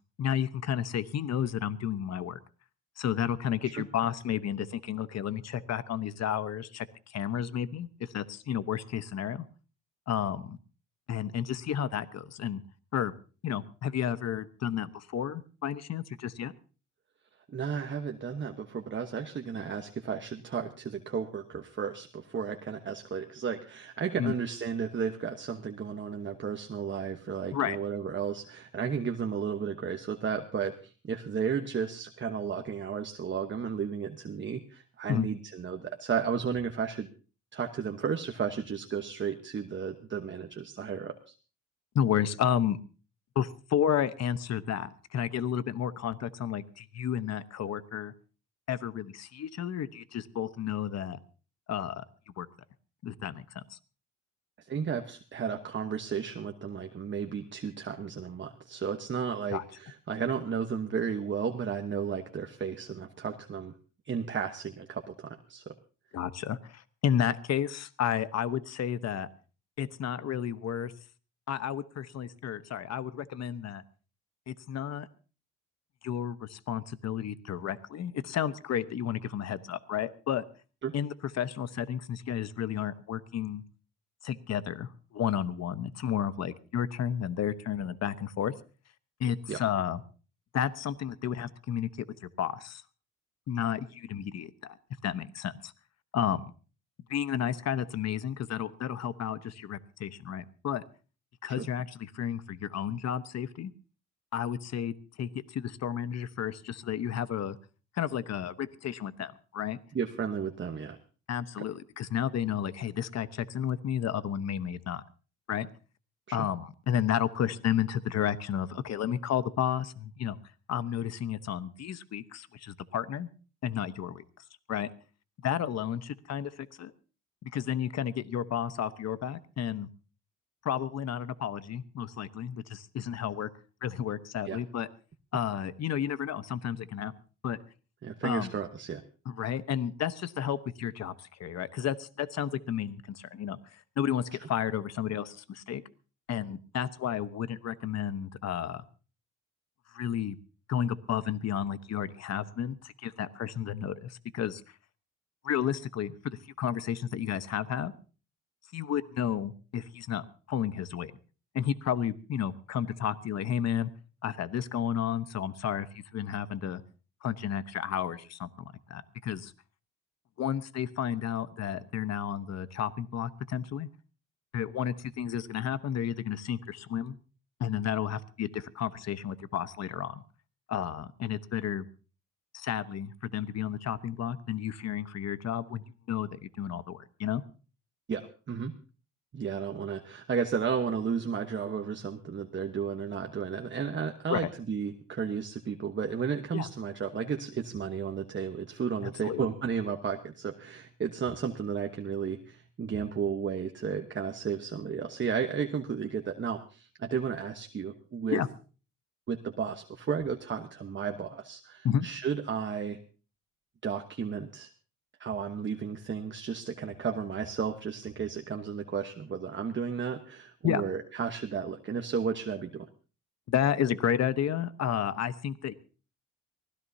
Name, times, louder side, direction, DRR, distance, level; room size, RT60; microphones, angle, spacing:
voice 1, 0.2-2.4 3.0-9.4 10.1-10.6 11.1-12.6 12.9-13.1 13.4-16.5 24.2-24.3 27.5-27.8 35.1-35.3 41.9-42.8 43.3-48.1 48.7-51.2 51.7-52.0 52.4-52.5 53.0-53.8 59.5-59.6 66.1-69.3 69.8-70.9 71.5-73.8 74.5-75.1 76.0-80.4 80.9-83.6 84.2-88.5 89.2-90.0 90.5-91.9 92.4-92.8 93.5-94.8 95.0-95.7 96.1-96.5 97.1-100.8 101.4-103.7 104.3-107.6 107.9-109.8 111.3-115.0 115.5-115.7 116.3-120.4 120.7-123.3 123.6-124.2 124.7-124.9 125.4-126.9 127.5-129.9 130.6-133.5 133.8-134.9 135.3-137.1 137.4-137.6 138.2-138.5 139.2-145.8 146.3-148.8 149.9-150.4 150.7-154.6 155.4-157.9 158.7-161.1 161.5-163.9 164.2-166.8 167.2-169.5 170.4-173.9 174.5-177.2 177.6-180.2 180.7-181.9 182.5-187.4 194.3-194.5 196.5-196.7 199.0-199.5 208.3-208.5 211.8-212.1 220.6-220.8 223.5-225.7, left 9 dB, 60° left, 13 dB, 1.1 m, -32 dB
voice 2, 17.5-37.1 37.5-41.3 54.7-63.7 64.1-65.6 80.8-80.9 89.5-89.6 101.6-101.7 109.9-111.0 116.3-116.4 134.4-134.6 138.0-139.0 188.1-188.7 189.3-208.4 209.3-213.0 213.8-214.7 215.2-222.9, right 6 dB, 40° right, 5 dB, 1.2 m, -33 dB
23.5 x 16.5 x 2.8 m, 0.36 s
cardioid pair, 90°, 30 cm